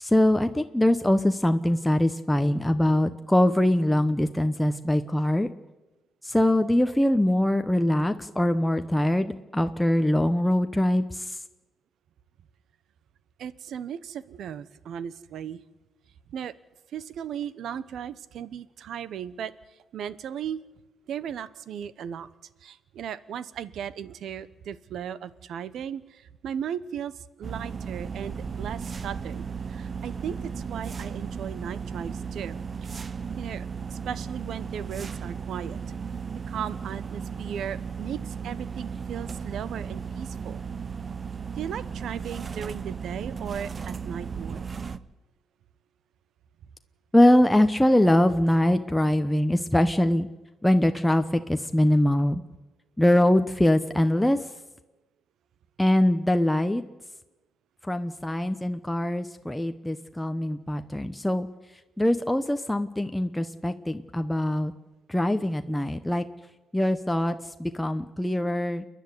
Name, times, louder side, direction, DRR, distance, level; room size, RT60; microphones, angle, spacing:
voice 1, 0.0-5.5 6.2-11.4 47.1-50.3 50.6-52.4 53.0-54.4 55.8-56.8 57.8-61.5 62.0-64.7 65.1-66.2 66.7-68.8, left 1 dB, 5° left, 7 dB, 0.8 m, -23 dB
voice 2, 13.4-15.6 16.3-16.5 16.9-20.6 21.1-22.3 22.6-32.9 33.4-35.8 36.5-40.6 41.5-44.6, right 9 dB, 70° right, 17 dB, 1.0 m, -36 dB
sound 1, 27.4-45.0, right 6 dB, 35° right, 0.8 m, -35 dB
29.0 x 10.5 x 9.7 m, 1.1 s
cardioid pair, 110°, 0 cm